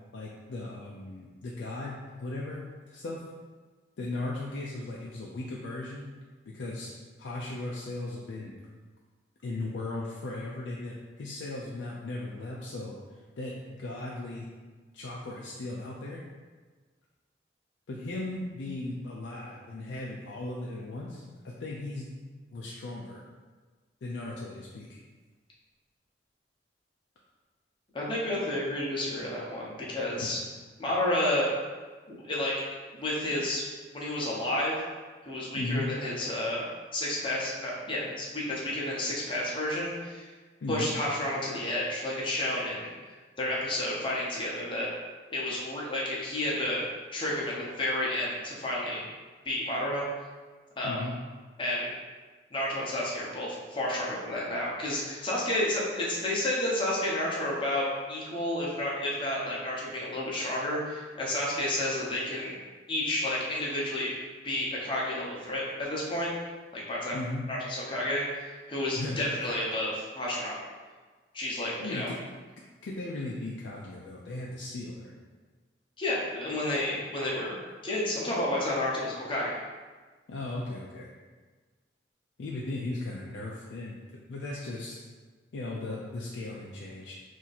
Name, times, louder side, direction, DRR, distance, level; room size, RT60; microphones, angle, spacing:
voice 1, 0.1-3.2 4.0-6.1 6.5-6.9 7.2-8.5 9.4-13.0 13.4-14.5 14.9-16.2 17.9-22.1 22.5-23.2 24.0-25.0 30.2-30.3 35.5-35.9 40.6-40.9 50.8-51.1 67.1-67.5 68.9-69.3 71.8-72.2 72.8-75.1 80.3-81.1 82.4-84.0 84.3-85.0 85.5-87.1, left 2 dB, 80° left, -4 dB, 0.4 m, -37 dB
voice 2, 27.9-30.4 30.8-31.5 32.1-33.6 33.9-34.8 35.2-36.6 36.9-40.3 40.7-42.9 43.4-44.9 45.3-46.8 47.1-49.0 49.4-50.0 50.8-51.1 51.6-51.9 52.5-62.6 62.9-64.1 64.4-66.3 66.7-67.2 67.5-70.6 71.3-72.1 76.0-77.6 77.8-79.6, left 1 dB, 30° left, -5 dB, 0.7 m, -31 dB
2.8 x 2.5 x 4.0 m, 1.4 s
head